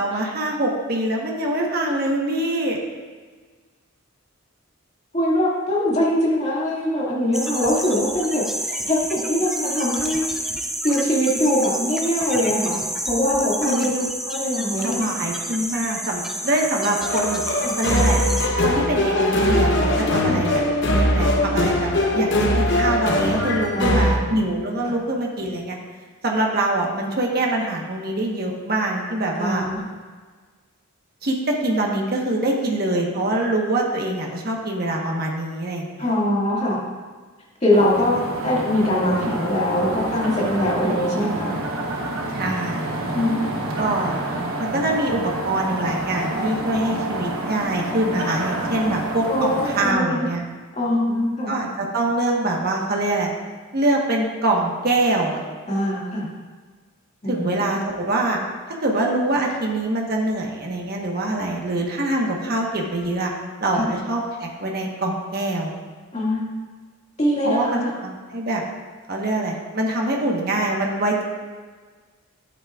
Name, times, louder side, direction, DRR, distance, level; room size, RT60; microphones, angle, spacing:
voice 1, 0.0-2.8 13.7-14.0 14.8-17.4 17.8-18.2 18.6-20.6 20.9-25.8 26.2-29.7 31.2-36.1 38.0-38.2 39.0-39.2 42.3-42.9 43.8-44.2 44.6-50.4 51.5-53.3 53.7-55.4 57.3-58.4 58.8-63.3 63.6-65.7 67.4-68.6 69.1-71.2, right 2 dB, 45° right, -1 dB, 1.2 m, -24 dB
voice 2, 5.1-10.2 10.8-12.8 13.1-13.9 14.3-15.1 17.6-17.8 20.3-20.4 23.7-24.1 24.9-25.0 29.3-29.8 36.0-36.8 37.6-38.2 38.4-41.5 43.1-43.6 48.8-48.9 49.3-50.3 50.8-51.5 55.7-56.3 57.2-57.5 63.7-63.8 66.1-66.5 67.2-67.9, left 1 dB, 30° left, -5 dB, 2.0 m, -22 dB
sound 1, 7.3-18.5, equal, ahead, 0.5 m, -29 dB
sound 2, 17.0-24.2, left 1 dB, 55° left, 0.9 m, -20 dB
sound 3, 37.7-49.9, right 1 dB, 70° right, 1.1 m, -28 dB
11.5 x 8.5 x 2.4 m, 1.5 s
head